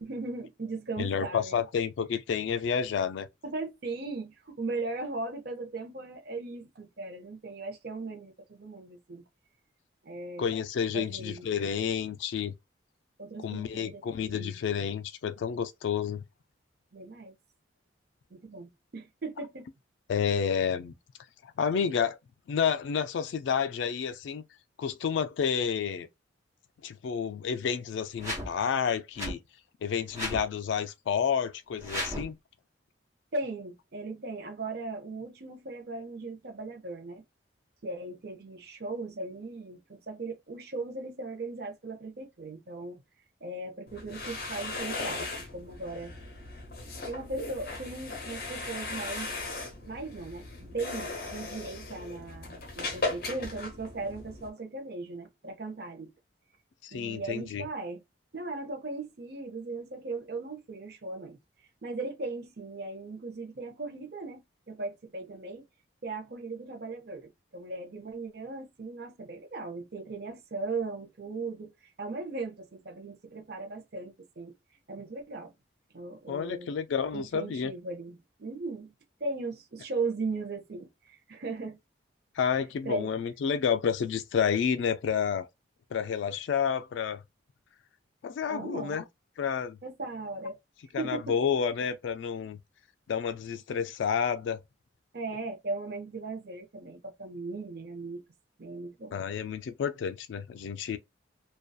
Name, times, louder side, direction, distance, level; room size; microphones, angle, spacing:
voice 1, 0.0-1.6 3.4-9.2 10.0-10.5 10.9-11.7 13.2-14.6 16.9-17.3 18.3-19.7 33.3-37.2 37.8-43.0 43.4-46.1 47.0-49.3 49.9-56.1 56.9-58.0 58.3-61.4 61.8-65.6 66.0-71.7 72.0-74.5 74.9-75.5 75.9-76.7 77.1-78.9 79.2-81.8 82.8-83.1 88.5-89.0 89.8-90.6 91.0-91.4 95.1-98.2 98.6-99.2, right 3 dB, 55° right, 0.6 m, -38 dB
voice 2, 1.0-3.3 10.4-12.5 13.4-16.2 20.1-20.9 21.4-22.2 22.5-24.4 24.8-26.1 26.8-29.4 29.8-32.3 56.8-57.6 76.3-77.7 82.4-85.5 85.9-87.2 88.2-89.0 89.4-89.8 90.9-92.6 93.1-94.6 99.1-101.0, left 7 dB, 70° left, 0.3 m, -30 dB
sound 1, 28.2-28.5 29.2-29.3 30.1-30.4 31.8-32.3, left 1 dB, 15° right, 1.1 m, -34 dB
sound 2, 43.9-54.5, left 3 dB, 50° left, 0.8 m, -38 dB
2.6 x 2.2 x 2.3 m
head